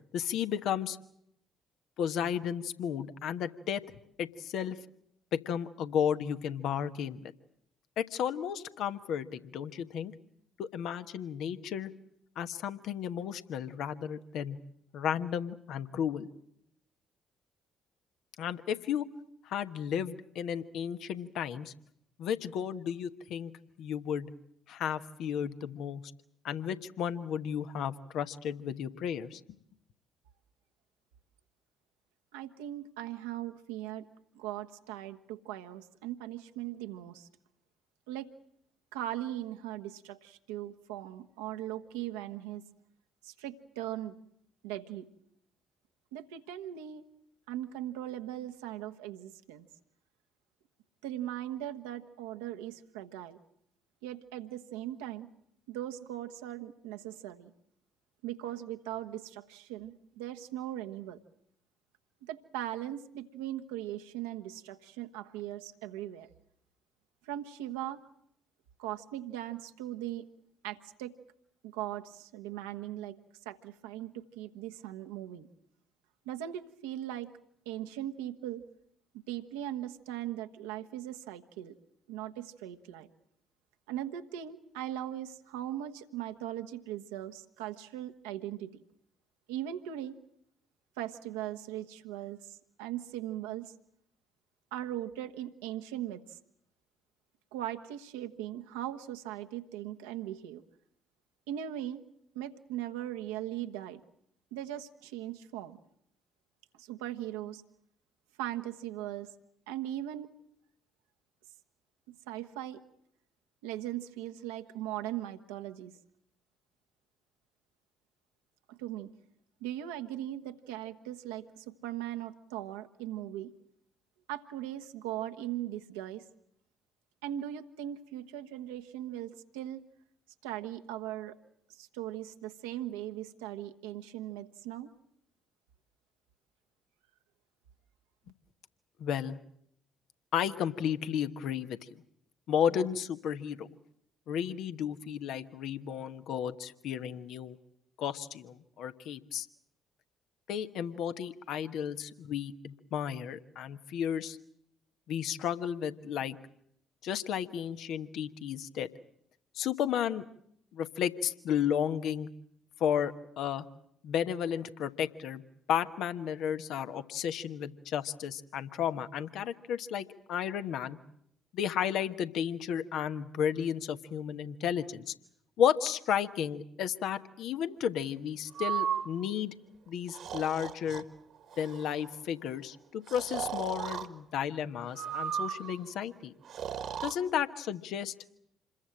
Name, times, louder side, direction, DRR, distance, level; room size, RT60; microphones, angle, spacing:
voice 1, 0.1-1.0 2.0-3.8 4.2-4.8 5.3-7.3 8.0-10.1 10.6-11.9 12.4-14.6 14.9-16.3 18.4-19.0 19.4-21.7 22.2-23.5 23.8-24.3 24.7-26.0 26.4-29.4 139.0-139.4 140.3-141.8 142.5-143.7 144.3-147.6 148.0-149.5 150.5-154.4 155.1-156.4 157.0-158.9 159.5-160.2 160.7-162.3 162.8-163.6 164.0-165.4 165.7-171.0 171.5-175.1 175.6-179.5 179.9-181.0 181.6-186.3 187.0-188.1, left 8 dB, 60° left, 10 dB, 1.2 m, -33 dB
voice 2, 32.3-34.0 34.3-37.3 38.1-38.3 38.9-42.6 43.2-44.2 44.6-45.1 46.1-47.0 47.5-49.7 51.0-53.4 54.0-55.3 55.7-57.5 58.2-61.2 62.2-66.3 67.2-68.0 68.8-70.3 70.6-71.1 71.6-73.2 73.4-75.5 76.2-77.3 77.6-78.6 79.3-81.8 82.1-83.1 83.9-88.8 89.5-90.2 91.0-93.7 94.7-96.4 97.5-100.6 101.5-102.0 102.3-104.0 104.5-105.8 106.8-107.6 108.4-109.3 109.7-110.3 112.1-112.8 113.6-115.9 118.7-119.1 119.6-123.5 124.3-126.2 127.2-129.8 130.4-131.4 131.7-134.9, right 12 dB, 70° right, 6 dB, 1.3 m, -39 dB
Breathing, 178.5-179.1 180.1-181.0 181.5-181.9 183.1-184.1 184.9-185.8 186.5-187.1, right 8 dB, 55° right, 1.7 m, -35 dB
27.5 x 21.5 x 7.7 m, 0.71 s
figure-of-eight pair, 45°, 0 cm